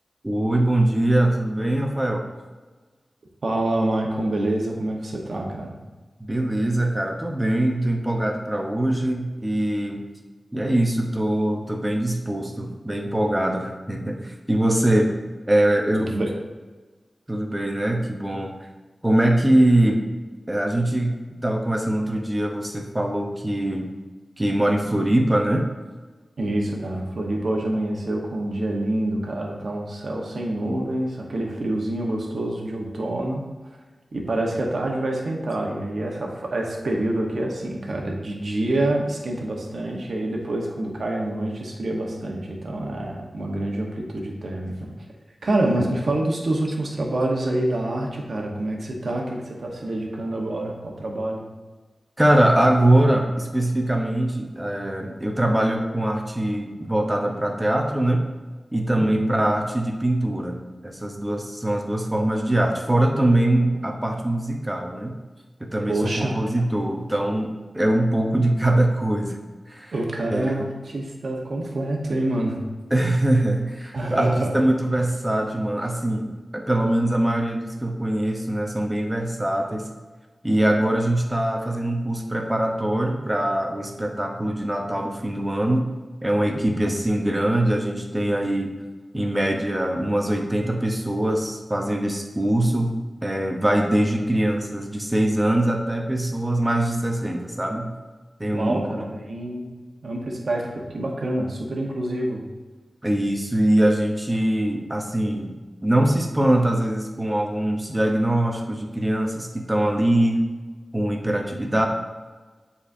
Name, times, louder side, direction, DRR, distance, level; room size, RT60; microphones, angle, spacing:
voice 1, 0.2-2.3 6.2-10.0 10.5-15.1 15.5-16.1 17.3-18.6 19.0-20.1 20.5-23.9 24.4-25.7 45.8-45.9 52.2-58.3 58.7-65.2 65.6-69.4 69.7-69.9 70.3-70.7 72.9-79.9 80.4-85.9 86.2-88.7 89.1-93.0 93.2-97.9 98.4-99.0 103.0-105.5 105.8-110.5 110.9-111.9, right 1 dB, 15° right, 2 dB, 0.8 m, -22 dB
voice 2, 3.4-5.8 16.1-16.3 26.4-33.5 34.1-44.9 45.4-51.5 59.0-59.3 65.9-66.4 69.9-72.6 73.9-74.5 86.5-86.9 98.5-99.7 100.0-102.4, right 1 dB, 75° right, 0 dB, 1.1 m, -27 dB
9.7 x 4.2 x 2.7 m, 1.3 s
wide cardioid pair, 80°, 0 cm